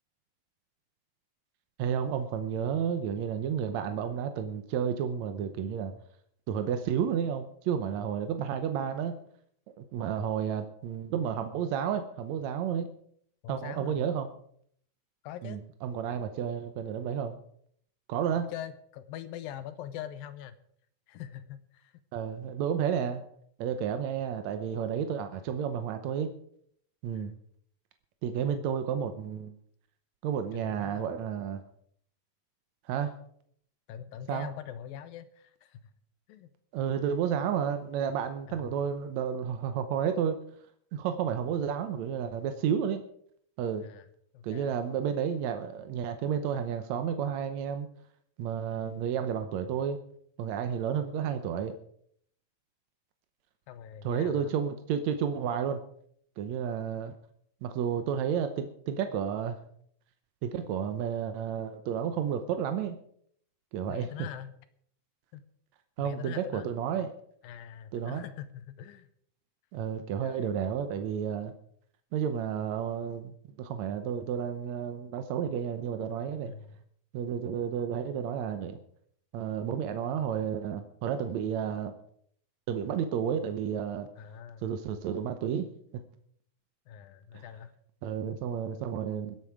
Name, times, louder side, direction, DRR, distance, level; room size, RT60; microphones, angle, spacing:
voice 1, 1.8-5.9 6.5-9.1 9.8-12.9 13.5-14.3 15.4-17.4 18.1-18.5 22.1-23.2 23.6-26.3 27.0-27.3 28.2-29.5 30.2-31.6 32.9-33.1 34.3-34.5 36.7-40.4 40.9-43.0 43.6-43.9 44.4-47.9 48.4-50.0 50.4-51.7 54.0-55.8 56.4-57.1 57.6-59.6 60.4-63.0 63.7-64.1 66.0-67.1 67.9-68.2 69.7-71.5 72.1-76.5 77.1-78.8 79.3-81.9 82.7-84.1 84.6-85.7 87.3-87.4 88.0-89.4, right 8 dB, 75° right, 8 dB, 1.7 m, -31 dB
voice 2, 13.4-14.0 15.2-15.6 18.5-20.6 21.1-21.9 27.1-27.4 30.5-31.1 33.9-35.9 36.3-36.5 37.2-37.3 38.5-38.8 43.8-44.1 44.3-44.7 48.7-48.9 53.7-54.5 63.9-64.6 65.3-65.4 66.0-66.7 67.4-69.1 70.2-70.8 76.4-76.7 84.2-84.7 86.9-87.7, left 10 dB, 80° left, 12 dB, 2.4 m, -43 dB
23.0 x 8.2 x 4.8 m, 0.65 s
omnidirectional pair, 4.2 m